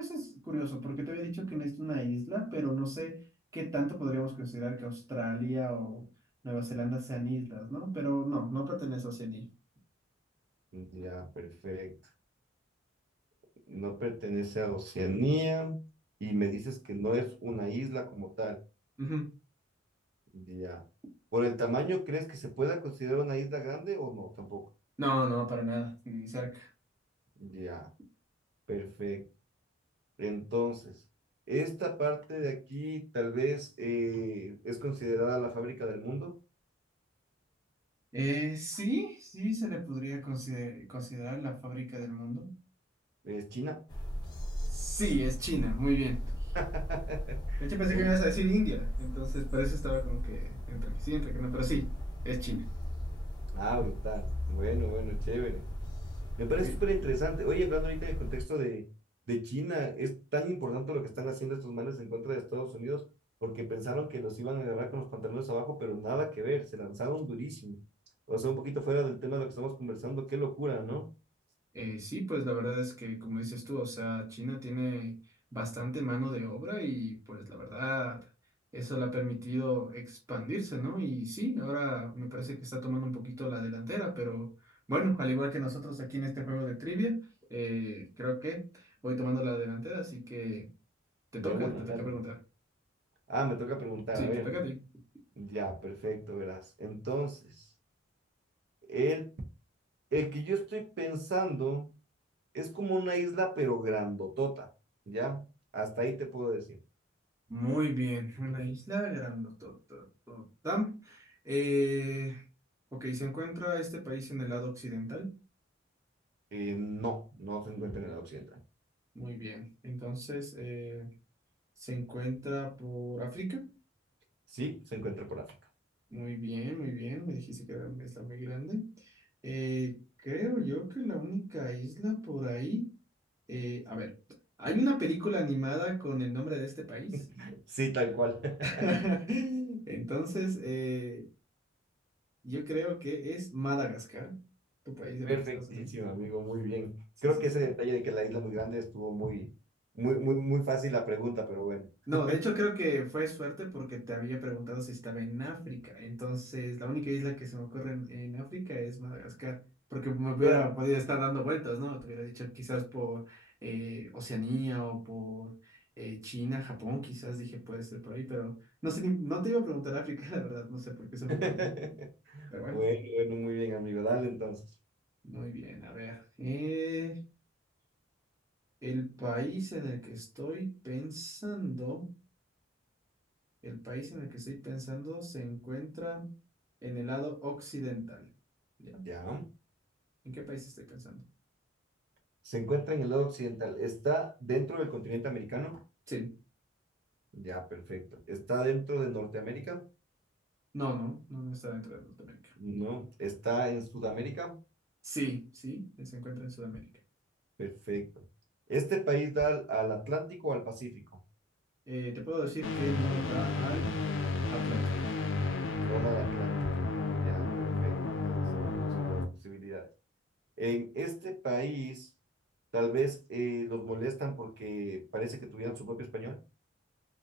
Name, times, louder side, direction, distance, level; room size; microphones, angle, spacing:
voice 1, 0.0-3.2 3.5-6.1 6.4-9.5 19.0-19.3 25.0-26.7 38.1-42.6 44.7-46.5 47.6-51.9 52.2-52.7 56.6-56.8 71.7-75.2 75.5-78.2 78.7-84.5 84.9-87.2 87.5-90.7 91.3-92.4 94.1-94.8 107.5-112.4 112.9-115.3 119.1-121.1 121.8-123.7 126.1-129.1 129.4-132.9 133.5-134.1 134.6-137.2 138.6-141.3 142.4-144.4 144.9-145.9 152.1-159.6 159.9-168.6 168.8-171.7 172.5-172.9 175.2-177.3 178.8-182.1 183.6-186.3 186.8-188.3 188.8-189.1 190.2-191.2 196.1-196.3 200.7-202.4 205.0-206.9 211.9-214.0 214.5-214.9, right 1 dB, 15° right, 0.8 m, -35 dB
voice 2, 10.7-11.9 13.7-15.8 16.2-18.6 20.3-20.8 21.3-24.7 27.4-27.9 28.7-29.3 30.2-30.9 31.5-36.4 43.2-43.8 46.5-48.1 53.5-55.6 56.4-58.8 59.3-63.0 63.4-67.7 68.3-71.1 91.4-92.0 93.3-94.5 95.4-97.4 98.9-99.3 100.1-101.9 102.5-104.7 105.1-105.4 105.7-106.8 116.5-118.5 124.5-125.5 137.1-138.8 145.2-147.0 147.2-149.5 150.0-151.9 152.3-152.4 160.4-160.7 171.3-174.6 189.1-189.5 192.4-195.8 197.4-199.8 202.6-204.6 207.6-208.1 208.7-211.0 215.8-216.6 217.2-218.0 218.3-219.9 220.6-222.1 222.7-226.4, right 1 dB, 60° right, 0.5 m, -33 dB
sound 1, 43.9-58.4, equal, 25° left, 0.6 m, -35 dB
sound 2, 212.6-219.3, left 3 dB, 75° left, 0.5 m, -32 dB
2.4 x 2.4 x 2.5 m
head